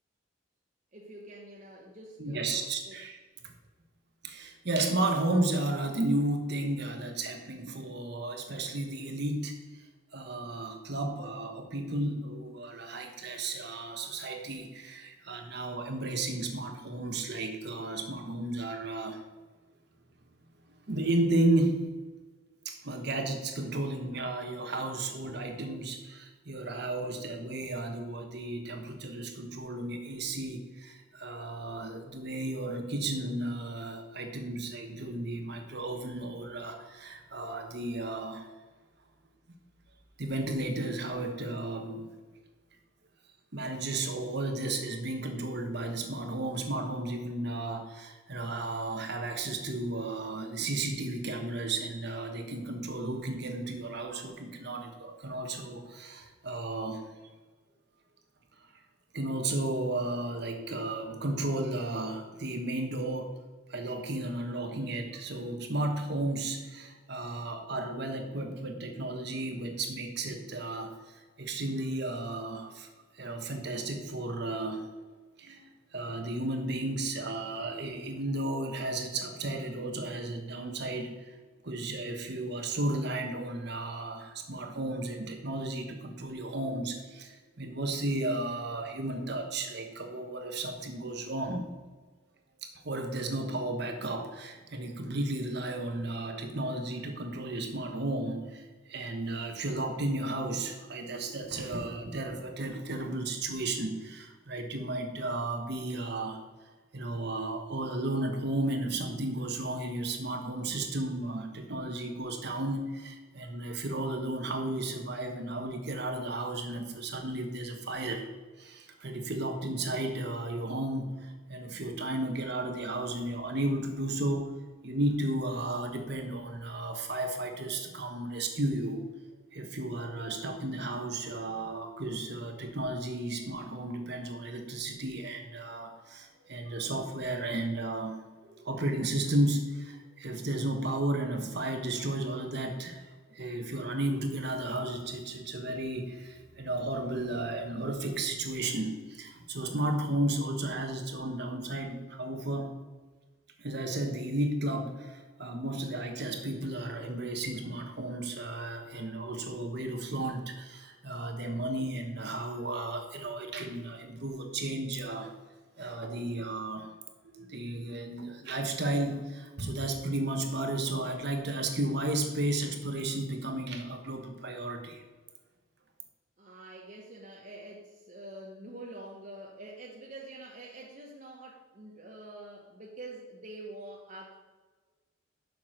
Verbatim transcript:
if you can, you know, just uh, Yes. just Yeah, smart homes are uh, the new thing uh, that's happening for especially the elite uh, club uh, or people who are a high class uh, society uh, now embracing smart homes. Like uh, smart homes are uh, the in thing. Uh, gadgets controlling uh, your household items, your house, the way uh, the, the temperature is controlled on your A C, uh, the way your kitchen uh, items, like including the micro oven or uh, uh, the uh, the ventilators, how it um, manages. So all of this is being controlled by the smart home. Smart homes even uh, you know uh, have access to uh, the C C T V cameras, and uh, they can control who can get into your house, who can cannot. Can also uh, can also uh, like uh, control uh, the main door by locking and unlocking it. So smart homes uh, are well equipped with technology, which makes it uh, extremely uh, f- you know fantastic for uh, uh, the human beings. Uh, e- even though it has its upside, it also has a downside. Because uh, if you are so reliant on uh, smart homes and technology to control your homes, I mean, what's the uh, human touch? Like, uh, what if something goes wrong? What if there's no power backup and you completely rely on uh, technology to control your smart home? And uh, if you're locked in your house, right, that's that's a, ter- a ter- terrible situation, right? You might uh, be, uh, you know, uh, all alone at home, and if something goes wrong in your smart home system, uh, technology goes down, and if you're all alone, how will you survive and how will you get out of the house? And if suddenly if there's a fire, right? If you're locked inside uh, your home, and if you're trying to get out of the house and you're unable to do so, you need to uh, depend on uh, firefighters to come rescue you if you are uh, stuck in the house, because uh, technology smart home depends on electricity and uh, and uh, software and uh, operating systems. If there's no power and a fire destroys all of that, if you're unable to get out of the house, it's it's, it's a very, you know, horrible uh, and horrific situation. So smart homes also has its own downside. However, as I said, the elite club, uh, most of the high class people are embracing smart homes uh, and also a way to flaunt uh, their money and how uh, you know it can uh, improve or change uh, uh, the uh, the uh, lifestyle. So that's pretty much about it. So I'd like to ask you, why is space exploration becoming a global priority? I guess, you know, i- it's uh, no longer i- it's because, you know, i- it's just not uh, because they were are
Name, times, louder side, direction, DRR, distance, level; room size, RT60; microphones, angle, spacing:
voice 1, 0.9-3.0 176.4-184.4, right 2 dB, 40° right, -1 dB, 0.9 m, -46 dB
voice 2, 2.2-3.2 3.4-3.5 4.2-9.8 10.1-19.2 20.9-21.8 22.6-38.5 40.2-42.1 43.5-57.3 58.6-58.7 59.1-63.3 63.7-74.8 75.4-81.4 81.6-91.7 92.8-106.4 106.9-118.3 118.6-124.5 124.8-129.0 129.5-138.2 138.5-152.7 153.6-165.3 165.8-166.9 167.2-175.0, right 2 dB, 55° right, 4 dB, 1.2 m, -33 dB
7.0 x 5.9 x 6.5 m, 1.3 s
head